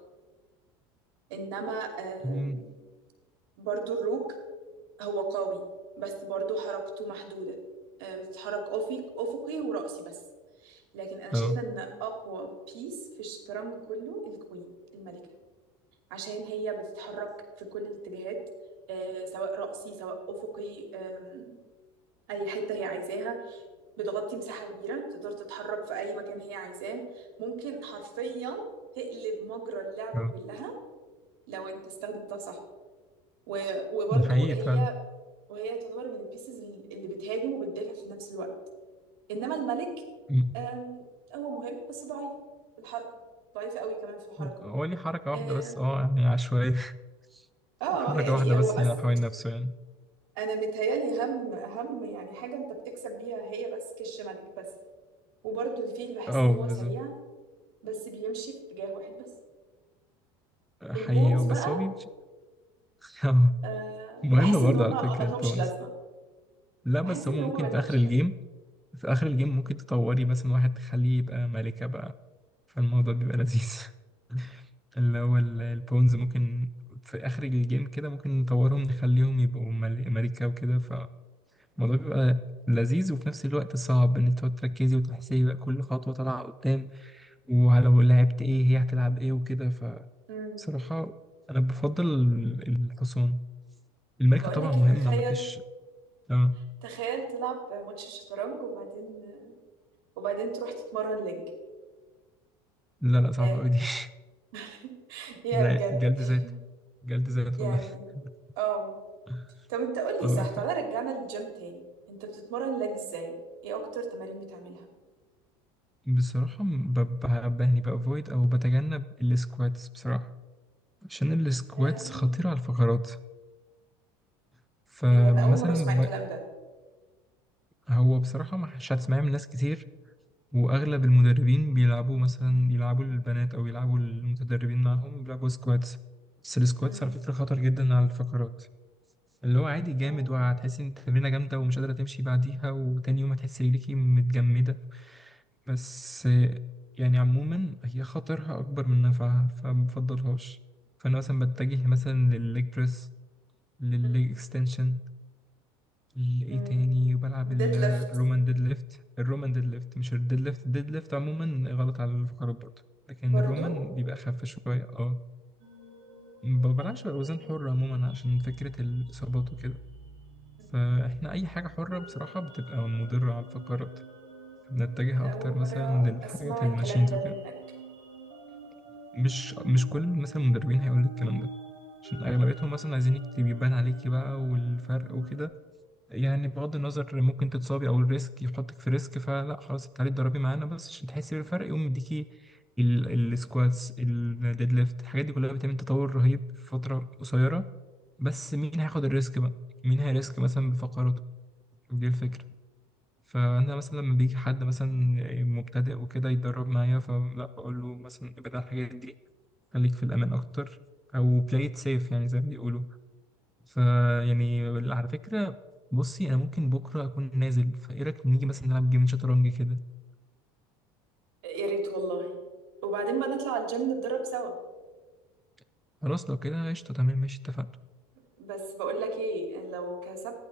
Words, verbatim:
إنما آآ إمم. برضه الروك هو قوي، بس برضه حركته محدودة، آآ بتتحرك أفق أفقي ورأسي بس، لكن أنا شايفة آه. إن أقوى piece في الشطرنج كله الqueen الملكة، عشان هي بتتحرك في كل الاتجاهات، آآ سواء رأسي سواء أفقي، آمم أي حتة هي عايزاها، بتغطي مساحة كبيرة، تقدر تتحرك في أي مكان هي عايزاه، ممكن حرفيًا تقلب مجرى اللعبة آه. كلها لو أنت استخدمتها صح، و ده وبرضه حقيقي فعلًا. هي وهي تعتبر من الpieces ال اللي بتهاجم وبتدافع في نفس الوقت، إنما الملك إمم. آمم هو مهم بس ضعيف في الحركة، ضعيف أوي كمان في إمم. الحركة. هو ليه حركة واحدة بس آآ آه، يعني عشوائية. آه حركة واحدة يعني بس هو هي أصلًا حوالين نفسه يعني. أنا متهيأ لي أهم أهم يعني حاجة أنت بتكسب بيها هي بس كِش ملك بس، وبرضه الفيل باحس آه إن هو بالضبط. سريع، بس بيمشي في اتجاه واحد بس. آآ حقيقي آه، الpawns بس هو بقى بيمشي آه. آآ مهم باحس إن برضه هُم على ما فكرة لهمش الpawns. لازمة. لأ، بس باحس هم إن هُم ما ممكن في آخر لهمش لازمة. الgame في آخر الgame ممكن تطوّري مثلًا واحد تخلّيه يبقى ملكة بقى، فالموضوع بيبقى لذيذ. اللي هو ال الpawns ممكن في آخر الgame كده ممكن نطوّرهم نخلّيهم يبقوا مل مَلِكة وكده، فالموضوع بيبقى لذيذ وفي نفس الوقت صعب إن أنتِ تقعدي تركّزي وتحسبي بقى كل خطوة طالعة قدّام، ولو لعبت إيه هي هتلعب إيه وكده، إمم. فبصراحة أنا بافضّل ال الحصان. الملكة باقول طبعًا لك إيه، مهمة ما فيش تخيل آه. تخيل تلعب ماتش شطرنج وبعدين وبعدين تروح تتمرن لِنج. لا، لأ، صعبة أوي دي. آآ ياه ده بجد. جلد ذات، جلد ذات والله. يعني آه. طب أنت قُل لي آه صح، ف تعالَ رجّعنا للgym تاني، أنت بتتمرن leg إزاي؟ إيه أكتر تمارين بتعملها؟ بصراحة م ب ب يعني بavoid أو باتجنب الsquats بصراحة، عشان الsquats آمم خطيرة على الفقرات. يعني أنا أول مرّة فمثلًا أسمع ب الكلام ده. هو بصراحة ما مش هتسمعيه من ناس كتير، وأغلب المدربين بيلعبوا مثلًا يلعبوا للبنات أو يلعبوا المتدربين معاهم بيلعبوا squats، بس الsquats على إمم. فكرة خطر جدًا على الفقرات، اللي هو عادي جامد آه. وهتحسي إن التمرينة جامدة ومش قادرة تمشي بعديها، وتاني يوم هتحسي رجليكِ متجمدة، بس يعني عمومًا هي خطرها أكبر من نفعها، فما بافضّلهاش. فأنا مثلًا باتجه مثلًا للleg press، إمم. للleg extension، لإيه إمم. تاني، وبالعب ال deadlift. الroman deadlift، الroman deadlift مش الdeadlift، الdeadlift عمومًا غلط على الفقرات برضه، لكن الroman برضه؟ بيبقى أخف شوية آه. ما بالعبش أوزان حرة عمومًا عشان فكرة الإصابات وكده، فإحنا أي حاجة حرة بصراحة بتبقى مُضرة على الفقرات، بنتجه أنا أكتر أول مثلًا مرّة للحاجات أسمع الكلام الmachines ده وكده. منّك. مش مش كل مثلًا المدربين هيقولوا لِك الكلام ده، عشان أغلبيتهم مثلًا عايزينِك تبقي يبان عليكِ بقى والفرق وكده، يعني بغض النظر ممكن تتصابي أو الrisk يحطِّك في risk، فلأ خلاص تعالي اتدربي معانا بس عشان تحسي بالفرق، يقوم مديكِ ال الsquats، الdeadlift، الحاجات دي كلها بتعمل تطور رهيب في فترة قصيرة، بس مين هياخد الrisk بقى؟ مين هيrisk مثلًا بفقراته؟ دي الفكرة. فأنا مثلًا لمّا بييجي حد مثلًا مبتدئ وكده يتدرب معايا، فلأ باقول له مثلًا ابعد عن الحاجات دي، خليك في الأمان أكتر، أو play it safe يعني زي ما بيقولوا. فيعني على فكرة بُصّي، أنا ممكن بكرة أكون نازل، فإيه رأيك نيجي مثلًا نلعب جيمين شطرنج كده؟ يا ريت والله، وبعدين بقى نطلع الgym نتدرب سوا. خلاص لو كده قشطة تمام ماشي اتفقنا. بس باقول لك إيه، لو كسبت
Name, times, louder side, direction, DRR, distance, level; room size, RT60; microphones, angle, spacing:
voice 1, 1.3-2.7 3.6-4.2 5.0-5.6 6.0-7.5 8.0-10.1 10.6-15.2 16.1-17.3 17.6-18.4 18.9-21.6 22.3-23.6 24.0-28.6 29.0-30.7 31.5-32.6 33.5-34.9 35.5-38.5 39.3-39.9 40.5-41.0 41.3-42.3 42.8-43.1 43.5-44.7 45.3-45.8 47.8-48.9 50.4-54.6 55.4-57.1 57.8-59.3 60.9-61.8 63.6-65.9 67.0-67.8 90.3-90.7 94.4-95.4 96.8-99.6 100.2-101.4 103.4-103.6 104.5-106.5 107.2-108.1 108.6-109.0 109.7-113.4 113.6-114.9 121.8-122.3 125.1-126.4 136.8-137.1 140.0-140.3 156.5-156.8 157.4-158.0 163.2-163.7 170.6-170.7 175.1-177.5 221.4-222.4 222.8-224.5 228.4-230.4, right 4 dB, 80° right, 4 dB, 2.7 m, -34 dB
voice 2, 2.2-2.6 11.3-11.6 30.1-30.3 34.1-34.9 40.3-40.5 44.4-46.9 47.3-47.5 48.0-49.7 56.3-57.0 60.8-61.9 63.0-63.6 64.2-65.7 66.8-68.3 68.9-72.1 72.8-73.9 74.3-74.7 74.9-81.1 81.8-90.0 90.7-91.1 91.5-93.4 94.2-95.6 96.3-96.6 103.0-104.1 105.5-106.5 107.0-107.9 108.2-108.3 109.3-109.5 110.2-110.5 116.1-120.3 121.0-123.2 124.9-126.1 127.9-129.8 130.5-136.0 136.4-138.7 139.4-145.4 145.7-146.6 147.0-150.6 151.0-153.1 153.8-155.0 156.2-158.8 159.2-162.7 163.1-165.2 166.4-169.8 170.7-173.9 174.7-177.3 179.1-181.5 182.0-185.5 186.1-197.7 198.2-199.5 199.8-201.2 201.9-202.4 203.3-209.1 209.7-210.8 211.1-212.9 213.8-215.6 215.9-219.8 226.0-227.7, equal, ahead, 13 dB, 0.3 m, -26 dB
sound 1, 165.6-185.4, right 3 dB, 60° right, 3.5 m, -47 dB
14.5 x 10.5 x 4.2 m, 1.3 s
supercardioid pair, 140°, 12 cm